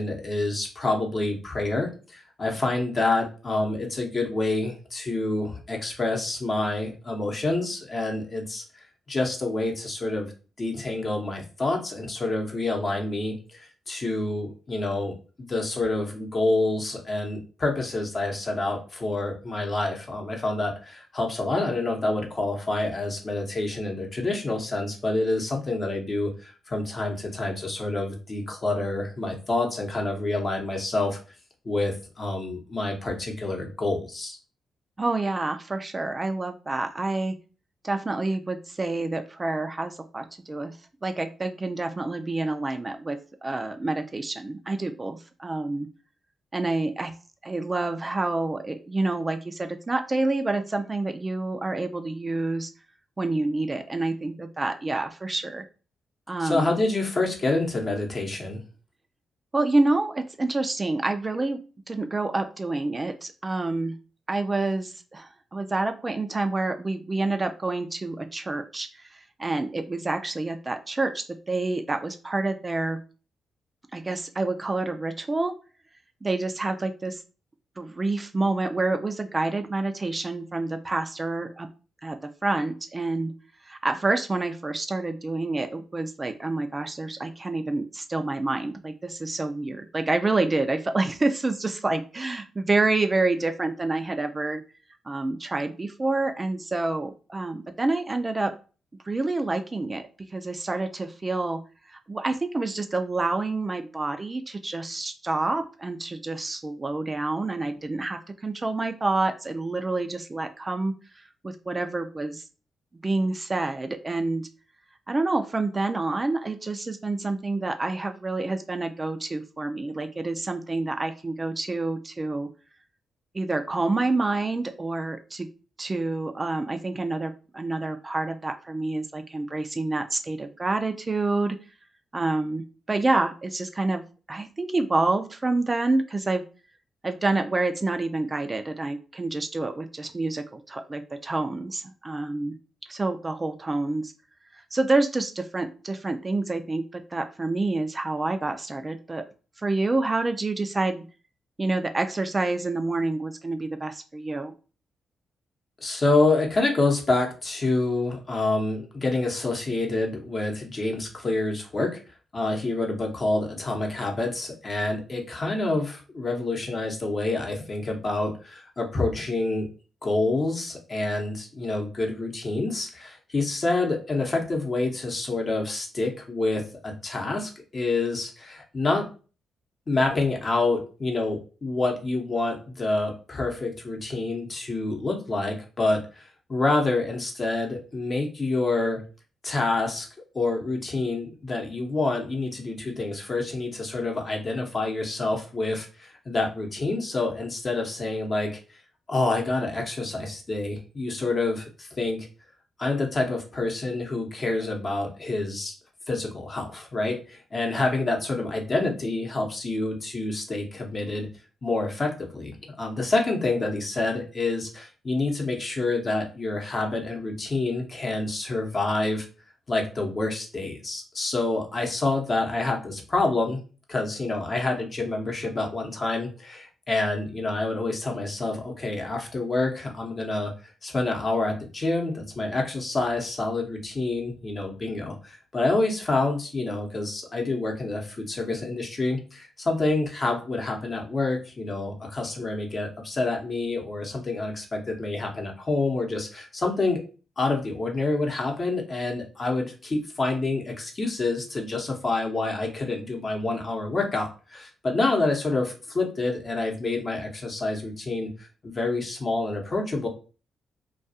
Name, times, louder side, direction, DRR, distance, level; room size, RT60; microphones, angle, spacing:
voice 1, 0.0-8.6 9.1-10.3 10.6-31.2 31.6-34.4 56.4-58.6 155.8-162.0 162.3-169.7 170.0-179.1 179.9-189.0 189.4-190.1 190.3-198.5 199.1-202.3 202.8-205.7 206.1-211.3 211.6-219.3 219.7-223.6 223.9-230.5 230.8-247.0 247.4-260.1, left 2 dB, 45° left, 1 dB, 0.8 m, -27 dB
voice 2, 35.0-37.4 37.8-40.8 41.0-45.9 46.5-47.1 47.4-52.7 53.2-55.6 56.3-56.7 59.5-63.9 64.3-73.0 73.9-75.5 76.2-77.2 77.8-81.7 82.0-83.3 83.6-94.6 95.1-98.5 99.1-101.6 101.9-110.9 111.4-112.5 113.0-114.5 115.1-122.5 123.3-125.5 125.8-131.6 132.1-134.0 134.3-136.4 137.0-142.5 142.9-144.1 144.5-149.2 149.6-151.0 151.6-154.5, right 2 dB, 30° right, 7 dB, 0.3 m, -28 dB
2.3 x 2.2 x 2.6 m, 0.35 s
supercardioid pair, 50°, 0 cm